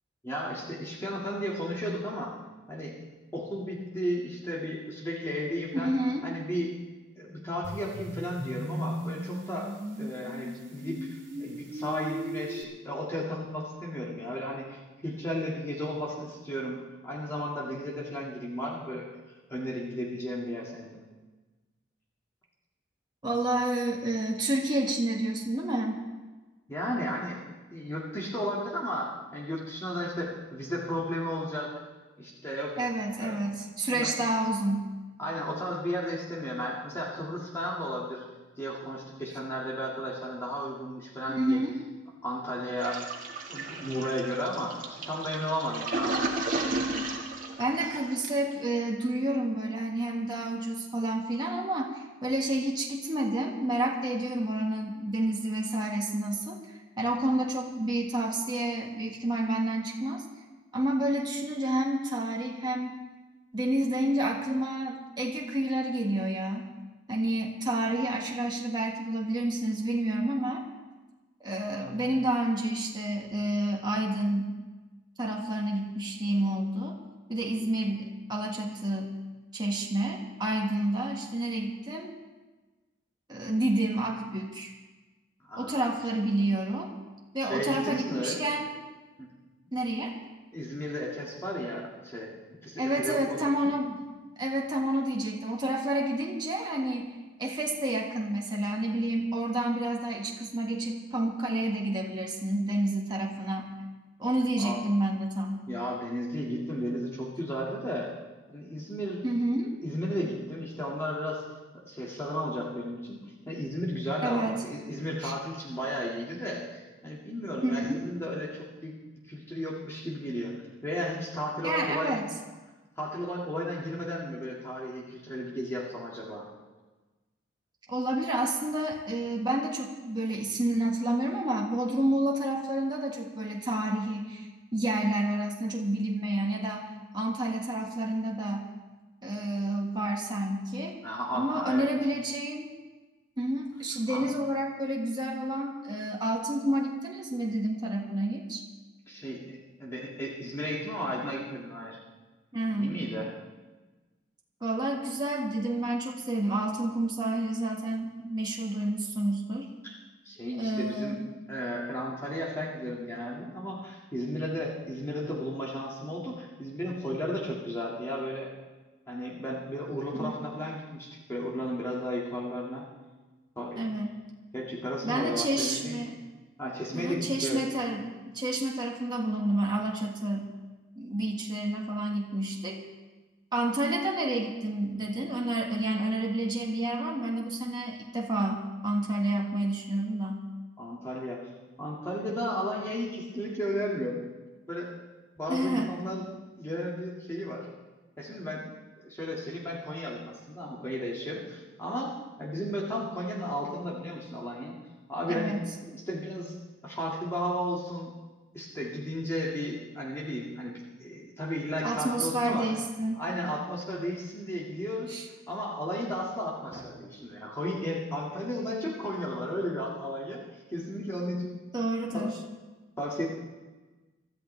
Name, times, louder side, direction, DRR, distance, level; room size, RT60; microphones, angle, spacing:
voice 1, 0.2-2.3 2.7-2.9 3.3-5.9 6.2-6.7 7.2-9.7 10.0-19.1 19.5-21.0 26.7-27.4 27.7-31.7 32.2-32.8 33.2-33.4 33.9-34.2 35.2-38.2 38.6-41.6 42.2-43.1 43.5-46.2 85.5-85.8 87.5-88.4 89.2-89.3 90.5-92.3 92.6-93.4 104.6-104.8 105.7-108.1 108.5-109.2 109.8-111.4 111.9-118.9 119.3-122.1 123.0-126.5 141.0-141.9 144.1-144.3 149.1-152.0 152.7-153.3 159.8-159.9 160.2-168.5 169.1-172.8 173.6-173.8 174.5-176.0 176.6-177.6 190.8-191.4 191.8-194.2 194.7-194.9 195.4-197.7 198.2-202.1 202.4-204.8 205.1-205.6 205.8-206.6 206.8-208.1 208.5-212.7 213.1-215.2 215.5-221.6 222.1-222.5 223.0-223.2, equal, 15° left, -4 dB, 2.0 m, -34 dB
voice 2, 5.7-6.3 23.2-26.0 32.8-34.9 41.3-41.7 46.7-47.0 47.6-56.6 57.0-60.2 60.7-62.9 63.5-66.7 67.1-70.6 71.4-74.5 75.2-77.0 77.3-79.1 79.5-82.1 83.3-84.7 85.5-86.9 87.3-88.7 89.7-90.1 92.8-94.1 94.4-103.7 104.2-105.7 109.2-109.7 114.2-114.6 115.2-115.3 117.6-118.0 121.6-122.3 127.9-138.7 139.2-141.0 141.3-142.7 143.4-148.6 152.5-153.0 154.6-159.7 160.5-161.3 170.2-170.4 173.8-174.1 175.0-176.2 176.9-180.5 181.0-182.8 183.5-190.5 195.5-195.9 205.3-205.6 211.8-213.2 215.1-215.3 216.7-216.8 221.7-222.3, right 1 dB, 25° right, -1 dB, 1.7 m, -29 dB
sound 1, 7.6-12.6, equal, 60° right, 2.5 m, -37 dB
Toilet flush, 42.8-48.5, right 2 dB, 45° right, 1.8 m, -33 dB
24.5 x 13.5 x 3.3 m, 1.2 s
head